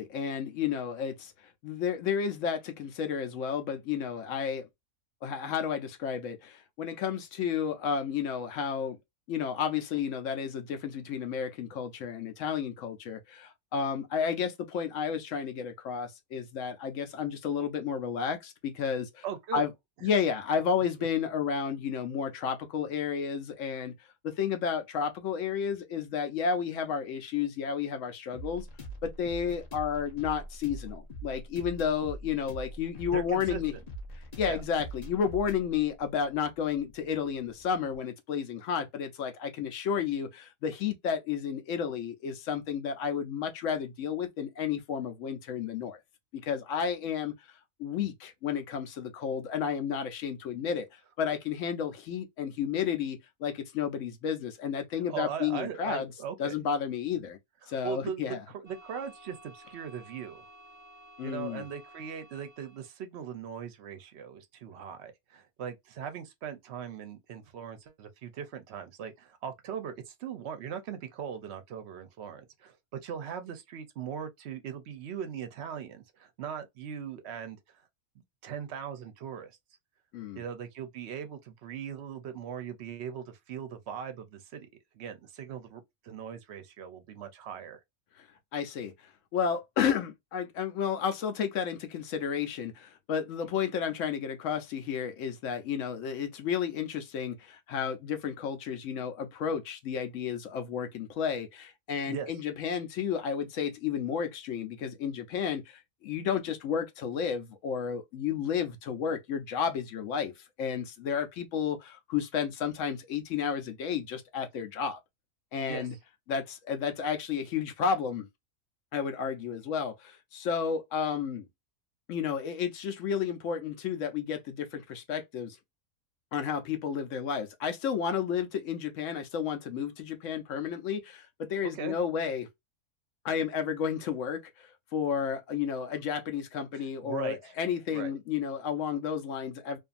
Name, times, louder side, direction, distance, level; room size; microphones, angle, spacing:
voice 1, 0.0-1.3 1.6-4.7 5.2-9.0 9.3-19.2 19.5-19.7 20.0-23.9 24.2-28.7 29.0-33.7 34.4-46.0 46.3-47.3 47.8-50.9 51.2-56.1 56.4-57.4 57.7-58.4 61.2-61.7 80.1-80.4 88.5-88.9 89.3-110.3 110.6-115.0 115.5-115.9 116.3-118.3 118.9-121.5 122.1-125.6 126.3-132.5 133.2-134.7 134.9-139.8, left 7 dB, 70° left, 0.9 m, -32 dB
voice 2, 19.2-19.6 33.1-33.6 34.5-34.6 55.1-56.7 57.7-60.4 61.2-77.8 78.4-79.6 80.4-84.7 84.9-87.8 102.1-102.3 115.7-115.9 131.6-132.0 136.7-137.5 137.9-138.2, right 8 dB, 60° right, 0.8 m, -40 dB
sound 1, 28.3-38.0, right 1 dB, 40° left, 0.6 m, -43 dB
sound 2, 58.6-62.9, right 1 dB, 10° right, 0.7 m, -54 dB
2.6 x 2.5 x 2.4 m
omnidirectional pair, 1.5 m